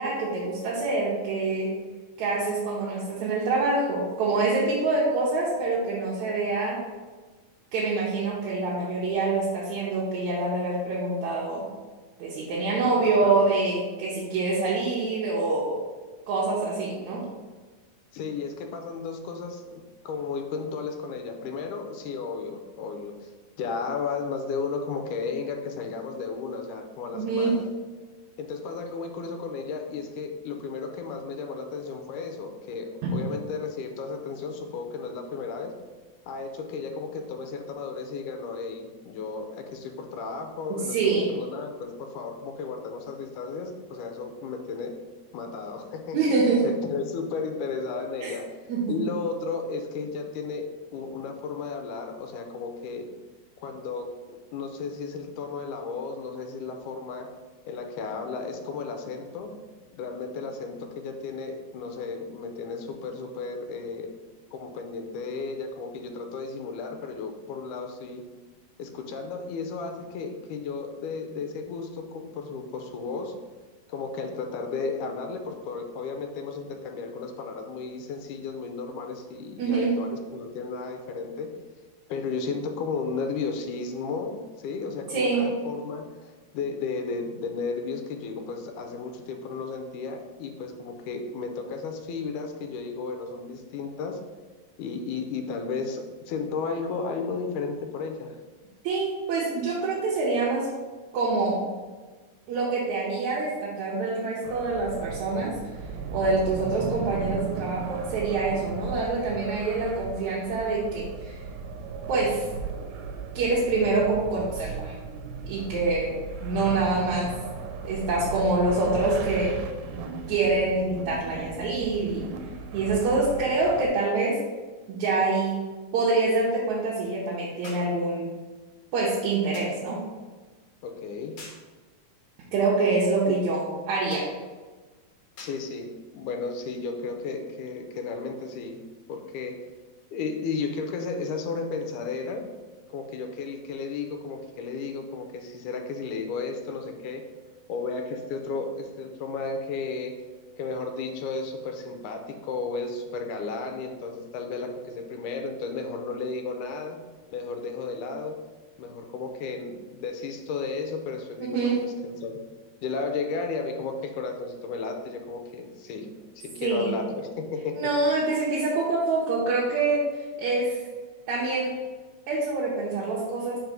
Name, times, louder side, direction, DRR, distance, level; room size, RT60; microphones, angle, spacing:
voice 1, 0.0-1.7 2.2-6.8 7.7-11.7 12.2-15.7 16.3-17.3 27.1-27.6 33.0-33.1 40.9-41.3 46.1-46.7 48.2-48.3 48.7-49.0 79.6-80.0 85.1-85.5 98.8-100.7 101.1-101.7 102.5-105.6 106.1-111.4 112.1-112.5 113.3-114.9 115.4-117.3 117.8-119.6 120.3-122.3 122.7-124.4 124.9-125.7 125.9-128.3 128.9-130.0 132.5-134.3 161.4-161.8 166.6-166.9 167.7-170.1 170.4-170.8 171.3-171.7 172.3-173.6, right 3 dB, 70° right, -6 dB, 2.2 m, -25 dB
voice 2, 12.8-13.4 18.1-23.3 23.6-27.7 28.4-35.7 36.3-44.9 45.3-46.2 46.6-48.5 48.9-53.1 53.6-54.1 54.5-57.3 57.7-59.5 59.9-64.1 64.5-68.2 68.8-73.3 73.9-81.5 82.1-94.2 94.8-98.4 130.8-131.4 133.3-133.4 135.4-138.8 139.1-139.6 140.1-142.5 142.9-147.2 147.7-150.1 150.6-157.0 157.3-158.4 158.8-162.3 162.8-166.1 166.4-167.9, left 4 dB, 85° left, 5 dB, 2.1 m, -34 dB
sound 1, 104.4-123.9, right 5 dB, 90° right, 2.2 m, -36 dB
sound 2, 127.6-128.0 129.5-129.8 131.4-131.7 134.1-134.4 135.4-135.7 136.7-136.8, left 3 dB, 65° left, 2.5 m, -45 dB
4.7 x 4.7 x 5.2 m, 1.3 s
omnidirectional pair, 3.7 m